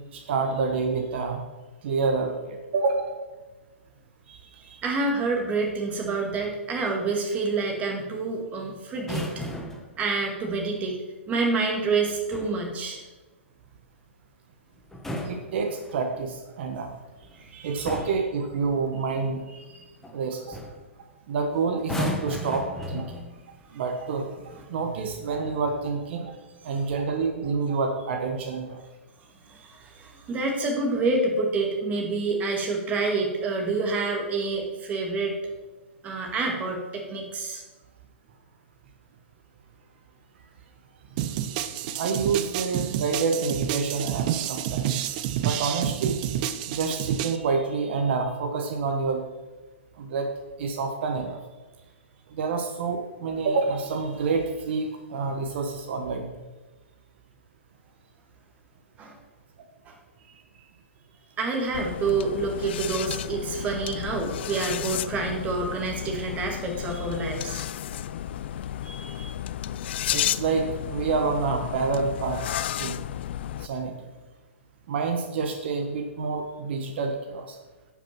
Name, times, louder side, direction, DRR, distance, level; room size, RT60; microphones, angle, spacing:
voice 1, 0.1-1.4 1.8-3.1 4.3-4.8 15.3-16.9 17.6-19.5 20.1-20.6 21.0-23.0 23.7-26.3 26.6-28.8 41.9-46.3 46.7-49.2 50.0-50.3 50.6-51.4 52.3-56.3 70.1-72.4 72.8-73.0 73.6-73.9 74.9-77.6, right 4 dB, 55° right, 4 dB, 1.2 m, -28 dB
voice 2, 4.8-9.3 10.0-11.0 11.3-13.0 17.4-17.9 19.7-19.9 29.5-35.3 36.0-37.6 59.0-59.2 59.9-60.0 61.4-67.6 68.8-69.3, right 3 dB, 20° right, 1 dB, 2.0 m, -28 dB
sound 1, 9.0-9.9 12.0-12.7 14.8-16.2 17.2-17.5 17.8-18.3 20.0-20.2 20.5-20.8 21.8-23.4 24.4-24.6, left 1 dB, 5° left, 1.0 m, -34 dB
sound 2, 41.2-47.4, right 11 dB, 40° right, 0.6 m, -29 dB
sound 3, 61.7-73.7, left 11 dB, 55° left, 0.4 m, -32 dB
10.5 x 6.0 x 5.9 m, 1.2 s
hypercardioid pair, 145°, 7 cm